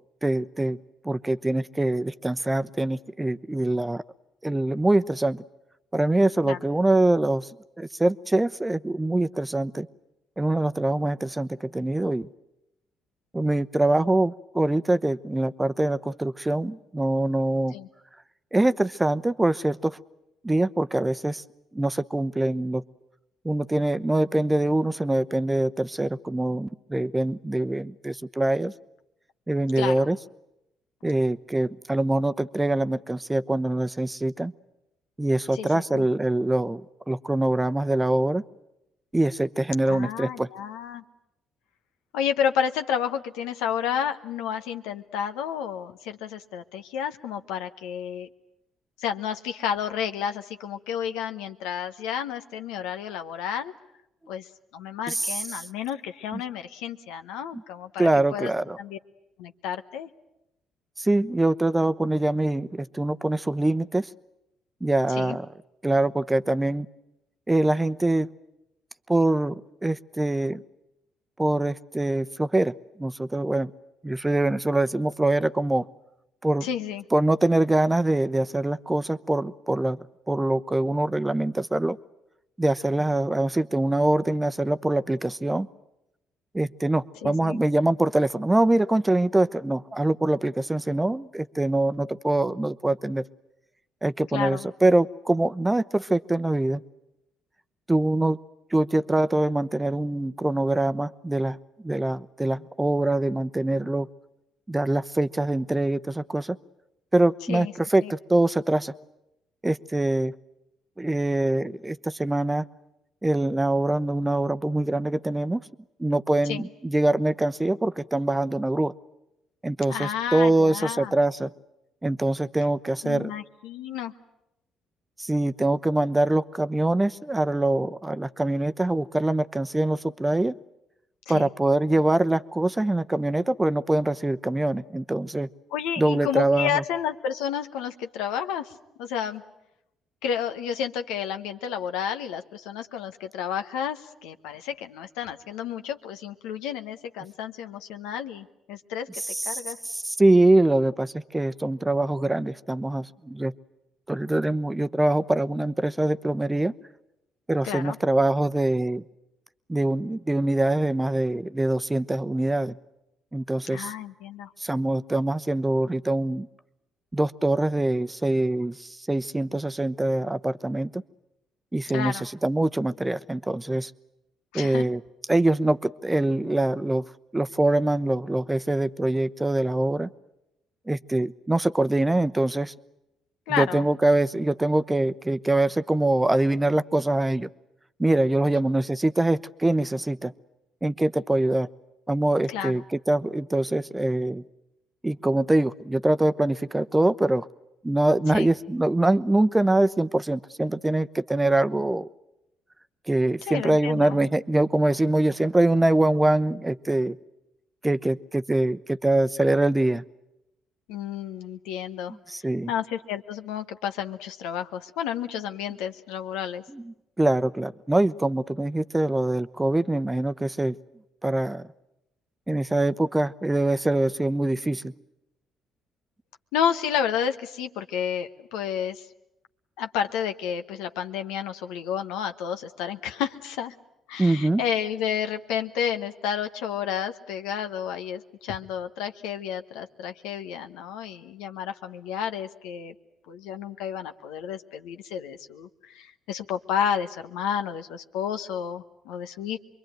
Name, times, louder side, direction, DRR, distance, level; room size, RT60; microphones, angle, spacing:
voice 1, 0.2-0.8 1.0-4.0 4.4-5.4 5.9-7.5 7.8-9.9 10.4-12.3 13.3-17.8 18.5-20.0 20.4-21.4 21.7-22.8 23.4-28.7 29.5-30.2 31.0-34.5 35.2-36.8 37.1-38.4 39.1-40.5 55.1-55.4 56.3-56.4 58.0-58.8 61.0-64.1 64.8-65.5 65.8-66.9 67.5-68.3 69.1-70.6 71.4-72.7 73.0-73.7 74.0-75.8 76.4-76.7 77.1-80.0 80.3-82.0 82.6-85.7 86.5-93.2 94.0-96.8 97.9-98.4 98.7-101.6 101.8-104.1 104.7-106.6 107.1-108.9 109.6-110.3 111.0-112.7 113.2-115.6 116.0-118.9 119.6-121.5 122.0-123.3 125.2-130.5 131.3-135.5 136.0-136.8 149.2-153.5 154.1-156.7 157.5-159.0 159.7-162.7 163.3-163.9 164.6-166.5 167.1-171.0 171.7-173.9 174.5-175.0 175.3-177.0 177.3-180.1 180.9-182.7 183.6-187.5 188.0-190.3 190.8-191.7 192.1-194.4 195.0-197.5 197.8-202.1 203.1-207.2 207.8-210.0 212.3-212.7 216.7-220.7 221.2-221.7 222.5-224.9 234.2-234.6, right 2 dB, 15° right, 14 dB, 0.9 m, -24 dB
voice 2, 29.8-30.1 35.5-36.0 39.9-41.0 42.1-48.3 49.0-53.7 54.3-58.5 58.8-59.0 59.4-60.1 65.2-65.4 76.6-77.0 87.2-87.6 94.3-94.6 107.5-107.7 108.0-108.1 116.5-116.6 119.9-121.1 123.0-124.1 131.3-131.5 135.7-138.7 139.0-139.4 140.2-149.8 157.6-158.0 163.7-164.5 171.9-172.2 174.5-174.9 183.5-183.8 192.5-192.8 198.3-198.5 203.5-204.2 210.9-212.1 212.7-216.6 226.5-229.1 229.8-233.7 234.1-242.9 243.3-249.6, left 8 dB, 80° left, 8 dB, 1.0 m, -31 dB
25.5 x 23.0 x 9.2 m, 0.87 s
hypercardioid pair, 55°, 0 cm